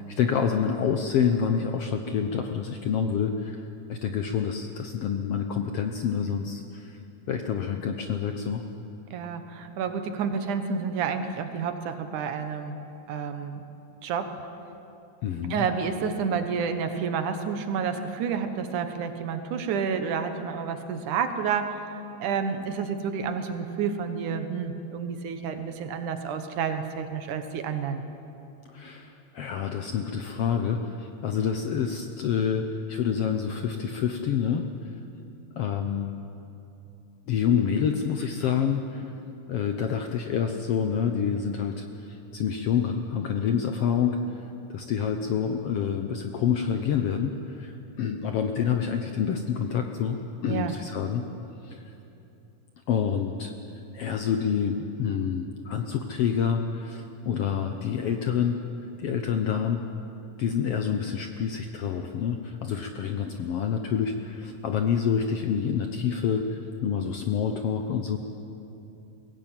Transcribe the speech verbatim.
Ich denke also, mein Aussehen war nicht ausschlaggebend dafür, dass ich genommen würde. Ich denke schon, das, das sind dann meine Kompetenzen, ne? Sonst wäre ich da wahrscheinlich ganz schnell weg so. Ja, aber gut, die Kompetenzen sind ja eigentlich auch die Hauptsache bei einem ähm, Job. Äh, Mhm. wie ist das denn bei dir in der Firma? Hast du schon mal das Gefühl gehabt, dass da vielleicht jemand tuschelt oder hat jemand mal was gesagt? Oder ähm, ist das jetzt wirklich einfach so ein Gefühl von dir, hm, irgendwie sehe ich halt ein bisschen anders aus, kleidungstechnisch als die anderen? Ja, das ist eine gute Frage. Also das ist, äh, ich würde sagen, so fünfzig fünfzig, ne? Ähm, Die jungen Mädels, muss ich sagen, äh, da dachte ich erst so, ne, die sind halt ziemlich jung, haben haben keine Lebenserfahrung, dass die halt so äh, ein bisschen komisch reagieren werden. Aber mit denen habe ich eigentlich den besten Kontakt, so, muss ich Ja. sagen. Und eher so die mh, Anzugträger oder die älteren, die älteren Damen, die sind eher so ein bisschen spießig drauf. Ne? Also wir sprechen ganz normal natürlich, aber nie so richtig in, die, in der Tiefe, nur mal so Smalltalk und so.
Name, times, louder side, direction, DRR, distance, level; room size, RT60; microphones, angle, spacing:
voice 1, 0.0-7.0 7.3-8.6 15.2-15.7 28.7-34.9 35.6-36.1 37.3-39.1 39.5-44.4 44.7-51.2 51.6-51.9 52.9-53.5 53.9-58.6 59.0-59.8 60.4-68.2, left 7 dB, 70° left, 5 dB, 1.5 m, -27 dB
voice 2, 9.1-12.8 13.1-13.6 14.0-14.3 15.5-28.0 50.5-50.8, right 6 dB, 75° right, 8 dB, 2.6 m, -30 dB
22.0 x 17.0 x 8.9 m, 2.8 s
omnidirectional pair, 3.6 m